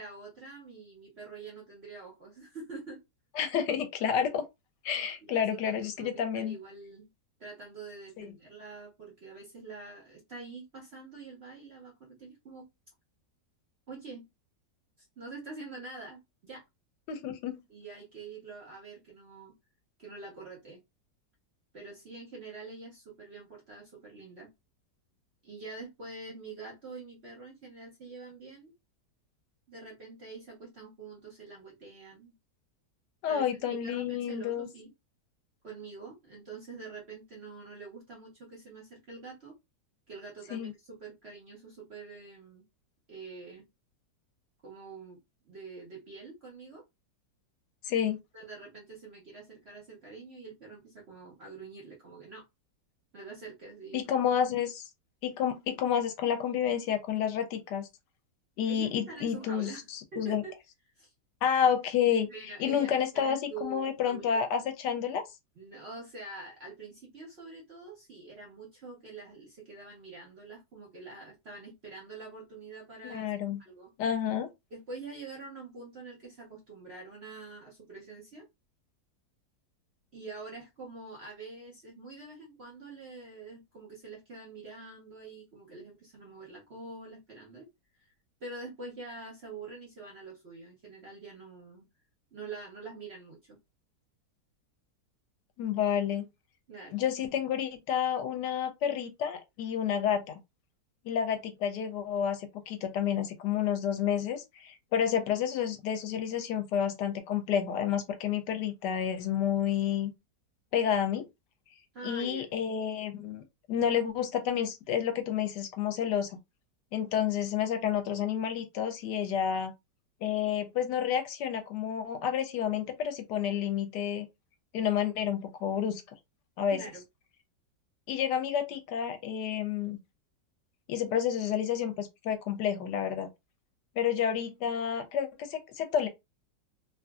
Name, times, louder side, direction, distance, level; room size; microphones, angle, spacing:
voice 1, 0.0-3.0 5.0-7.1 7.4-12.7 13.9-14.3 15.0-16.6 17.7-19.5 20.0-20.8 21.7-24.5 25.4-28.7 29.7-32.3 33.2-34.9 35.6-39.5 40.1-42.6 43.1-43.6 44.6-45.2 45.5-46.8 47.9-48.1 48.3-52.4 53.1-54.0 58.6-60.5 61.0-61.1 62.3-64.4 65.6-73.3 73.6-73.9 74.7-78.4 80.1-87.7 88.0-88.1 88.4-91.9 92.3-93.6 96.7-97.0 111.9-112.5 126.7-127.0, right 3 dB, 55° right, 0.7 m, -46 dB
voice 2, 3.4-4.4 4.8-6.6 8.2-8.3 17.1-17.6 33.2-34.7 40.5-40.7 47.8-48.2 53.9-54.9 55.2-57.9 58.6-60.4 61.4-65.2 73.0-73.6 74.0-74.5 95.6-96.2 96.9-100.4 101.0-110.1 110.7-111.3 112.0-116.4 116.9-119.7 120.2-124.3 124.7-126.0 126.6-126.8 128.1-130.0 130.9-133.3 134.0-136.1, left 8 dB, 75° left, 1.1 m, -30 dB
2.8 x 2.5 x 2.3 m
omnidirectional pair, 1.9 m